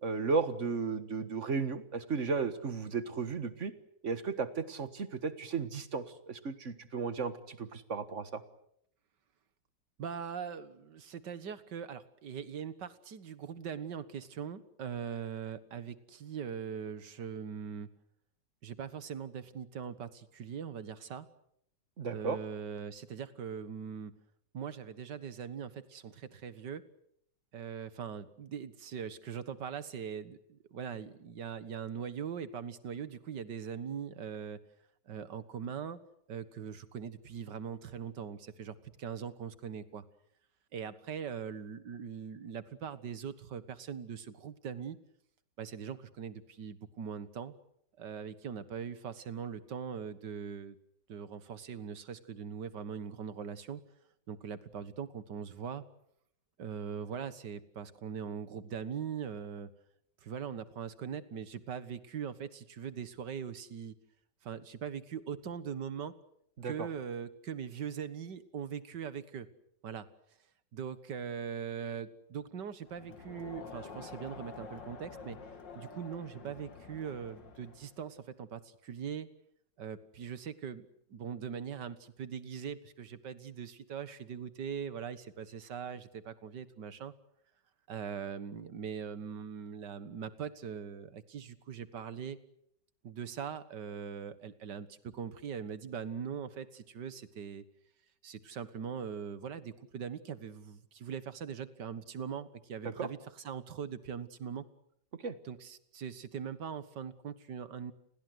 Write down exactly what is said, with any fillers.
heu, lors de de de réunions? Est-ce que déjà, est-ce que vous vous êtes revus depuis? Et est-ce que tu as peut-être senti peut-être, tu sais, une distance? Est-ce que tu tu peux m'en dire un petit peu plus par rapport à ça? Bah, c'est-à-dire que alors, il y a il y a une partie du groupe d'amis en question, heu, avec qui, heu, je, mmh, j'ai pas forcément d'affinité en particulier, on va dire ça. D'accord, Heu, c'est-à-dire que, mmh, moi, j'avais déjà des amis, en fait, qui sont très, très vieux. Heu, enfin, des c'est ce que j'entends par là, c'est voilà, il y a il y a un noyau et parmi ce noyau, du coup, il y a des amis, heu heu, en commun, heu, que je connais depuis vraiment très longtemps. Donc ça fait genre plus de quinze ans qu'on se connaît, quoi. Et après, heu, l l la plupart des autres personnes de ce groupe d'amis, bah, c'est des gens que je connais depuis beaucoup moins de temps, heu, avec qui on n'a pas eu forcément le temps, heu, de de renforcer ou ne serait-ce que de nouer vraiment une grande relation. Donc la plupart du temps, quand on se voit, heu, voilà, c'est parce qu'on est en groupe d'amis, heu, puis voilà, on apprend à se connaître. Mais j'ai pas vécu, en fait, si tu veux, des soirées aussi enfin, j'ai pas vécu autant de moments que, d'accord. heu, que mes vieux amis ont vécu avec eux. Voilà. Donc, heu, donc non, j'ai pas vécu enfin, je pense que c'est bien de remettre un peu le contexte, mais du coup, non, j'ai pas vécu, heu, de distance, en fait, en particulier. Heu, puis je sais que, bon, de manière un petit peu déguisée, parce que j'ai pas dit de suite: «Oh, je suis dégoûté, voilà, il s'est passé ça, j'étais pas convié et tout machin». Hem, mais, hem, la ma pote, heu, à qui, du coup, j'ai parlé de ça, heu, elle elle a un petit peu compris. Elle m'a dit: «Bah, non, en fait, si tu veux, c'était c'est tout simplement, heu, voilà, des couples d'amis qui avaient vou qui voulaient faire ça déjà depuis un petit moment et qui avaient D'accord. prévu de faire ça entre eux depuis un petit moment». OK. Donc c'est c'était même pas en fin de compte une un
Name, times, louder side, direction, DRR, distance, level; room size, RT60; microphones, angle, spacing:
voice 1, 0.0-3.7 4.0-8.4 22.0-22.4 66.6-66.9 102.8-103.1 105.2-105.4, right 4 dB, 45° right, 12 dB, 1.8 m, -34 dB
voice 2, 10.0-17.9 18.6-21.3 22.1-24.1 24.5-26.8 27.5-34.6 35.1-36.0 36.3-40.0 40.7-45.0 45.6-47.5 48.0-50.8 51.1-53.8 54.3-55.8 56.6-59.7 60.2-64.0 64.4-66.1 66.6-69.5 69.8-70.1 70.7-75.4 75.8-79.3 79.8-87.1 87.9-92.4 93.0-97.6 98.2-103.2 103.4-104.6 105.4-107.9, right 7 dB, 70° right, 14 dB, 2.1 m, -41 dB
Crowd, 72.9-78.0, left 5 dB, 85° left, 3.1 m, -48 dB
30.0 x 21.0 x 8.0 m, 0.73 s
omnidirectional pair, 1.9 m